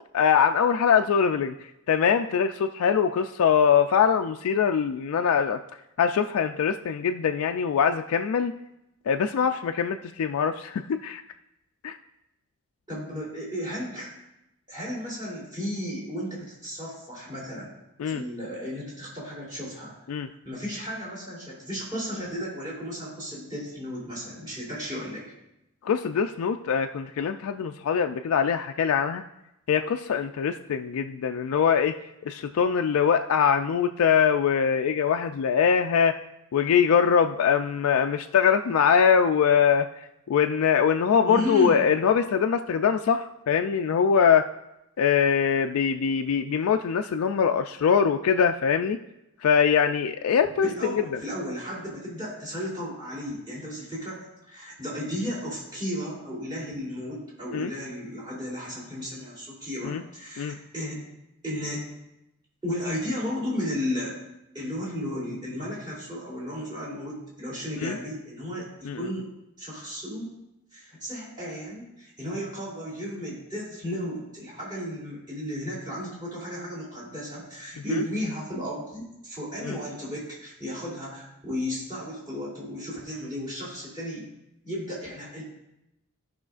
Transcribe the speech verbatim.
آه عن اول حلقه سولو ليفلنج. تمام، تراك صوت حلو وقصه فعلا مثيره ان انا عايز اشوفها، انترستنج جدا يعني وعايز اكمل. آه بس ما اعرفش ما كملتش ليه، ما اعرفش. طب إيه- هل هل مثلا في، وانت بتتصفح مثلا في امم. ال- ان انت تختار حاجه تشوفها، امم. مفيش حاجه مثلا شد، مفيش قصه شدتك، وليكن مثلا قصه ديث نوت مثلا مش شدتكش ولا ايه؟ قصة ديث نوت آه كنت كلمت حد من صحابي قبل كده عليها، حكى لي عنها. هي قصة انترستنج جدا، اللي هو ايه، الشيطان اللي وقع نوتة واجا واحد لقاها وجي يجرب، ام ام اشتغلت معاه و... وان وان هو برضو امم. ان هو بيستخدمها استخدام صح، فاهمني، ان هو آه بي بي بي بيموت الناس اللي هم الاشرار وكده، فاهمني. فيعني هي في انترستنج الاول في جدا. الاول لحد ما تبدا تسيطر عليه، يعني انت بس الفكره، the idea of كيرا او اله الموت او م- اله العداله حسب ما كان بيسمي نفسه كيرا، م- م- إيه، ان والايديا برضه من ال... اللي هو اللي هو الملك نفسه او اللي هو مسؤول عن الموت اللي هو م- الشينيجامي، ان هو م- يكون شخص زهقان، ان هو يقرر يرمي الديث نوت، الحاجه الم- اللي هناك اللي عنده تبعته حاجه حاجه مقدسه، م- يرميها في الارض for م- anyone to pick، ياخدها ويستعرض قدراته ويشوف هتعمل ايه، والشخص التاني يبدا يعني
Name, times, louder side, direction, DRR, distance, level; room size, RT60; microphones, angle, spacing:
voice 1, 0.1-5.6 6.0-8.5 9.1-11.2 11.8-12.0 18.0-18.2 20.1-20.3 25.8-29.2 29.7-31.9 32.2-36.1 36.5-44.5 45.0-49.0 49.4-51.2 57.5-57.7 59.8-60.0 60.4-60.6 67.8-68.0 68.8-69.1 77.9-78.0 79.6-79.8, left 7 dB, 75° left, 6 dB, 0.3 m, -23 dB
voice 2, 12.9-14.1 14.7-17.7 18.0-19.9 20.4-25.3 41.2-41.8 50.6-61.0 61.4-61.8 62.6-64.1 64.5-69.3 69.6-70.3 70.7-84.2 84.6-85.4, equal, 20° right, -7 dB, 3.1 m, -34 dB
16.5 x 5.7 x 2.5 m, 0.89 s
head